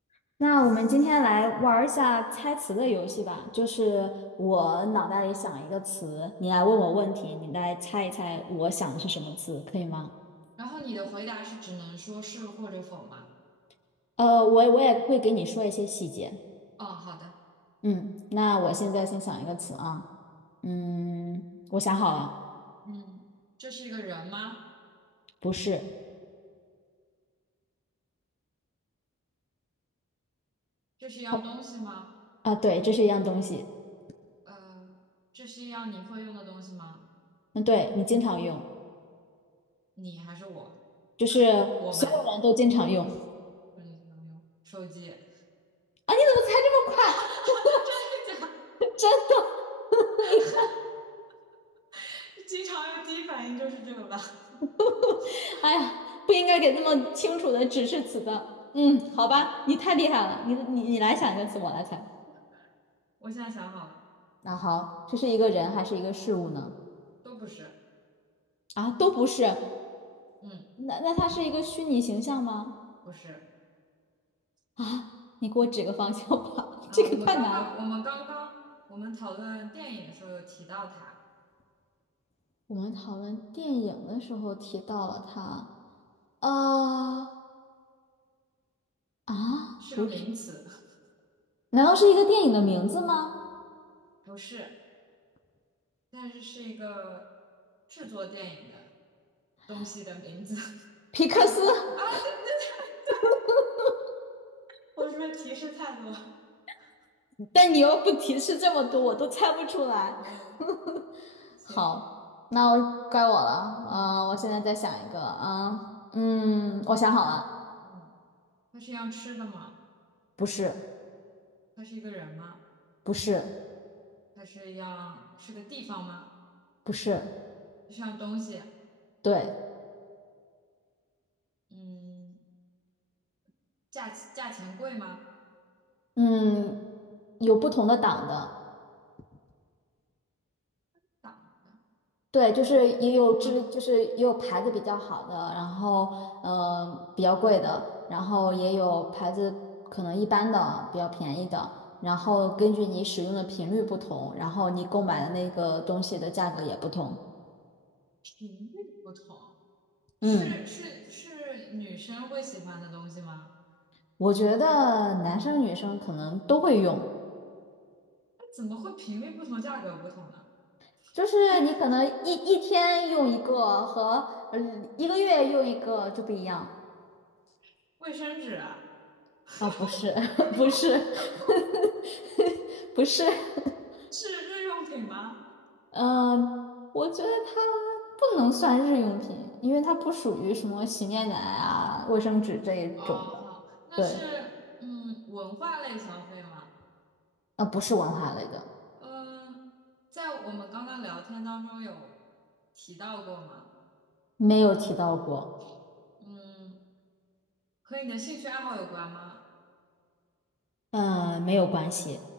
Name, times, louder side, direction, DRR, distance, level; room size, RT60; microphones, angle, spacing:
voice 1, 0.4-10.1 14.2-16.4 17.8-20.0 20.6-21.4 21.7-22.3 25.4-25.9 32.4-33.6 37.5-38.6 41.2-43.1 46.1-47.2 47.6-47.9 48.8-49.6 49.9-50.7 54.8-56.0 56.3-62.1 64.4-66.7 68.8-69.6 70.8-72.7 74.8-75.1 75.4-77.6 82.7-85.7 86.4-87.3 89.3-90.1 91.7-93.3 101.1-101.8 102.1-102.2 103.2-104.0 107.5-111.3 111.7-112.0 112.5-115.9 116.1-117.5 120.4-120.8 123.1-123.5 126.9-127.3 129.2-129.5 136.2-136.8 137.4-138.5 142.3-149.6 149.9-151.7 152.0-157.2 160.2-160.5 164.2-167.1 171.1-176.7 179.6-183.7 185.9-186.6 186.9-193.2 194.0-194.2 197.6-198.6 204.4-205.5 210.9-212.2, left 2 dB, 30° left, 8 dB, 0.8 m, -25 dB
voice 2, 10.6-13.3 16.8-17.4 22.8-23.3 23.6-24.6 31.0-32.1 34.5-35.0 35.3-37.1 40.0-40.8 41.3-41.4 41.8-42.2 43.7-45.3 46.9-48.6 50.2-50.8 51.9-54.7 55.5-55.7 59.3-59.5 62.3-62.7 63.2-64.0 67.2-67.8 70.4-70.7 73.0-73.5 76.9-78.6 78.9-81.2 89.8-90.8 94.2-94.8 96.1-97.3 97.9-98.9 99.7-100.8 101.3-101.6 102.0-103.4 105.0-106.3 106.8-106.9 108.9-109.2 110.2-110.7 111.7-111.9 113.8-114.2 117.8-118.1 118.7-119.8 121.8-122.6 124.4-126.3 127.9-128.7 131.7-132.4 133.9-135.3 141.2-141.8 142.7-142.8 143.4-143.6 158.2-159.5 160.2-163.5 168.4-170.5 171.0-171.1 171.5-171.8 177.6-177.7 178.0-178.8 179.5-180.9 181.1-181.6 184.1-185.5 193.0-194.6 194.8-196.7 199.0-199.6 200.1-202.2 202.8-203.7 205.6-205.8 206.2-206.8 207.8-209.4, right 3 dB, 20° right, 4 dB, 1.6 m, -39 dB
24.5 x 22.0 x 7.7 m, 2.1 s
head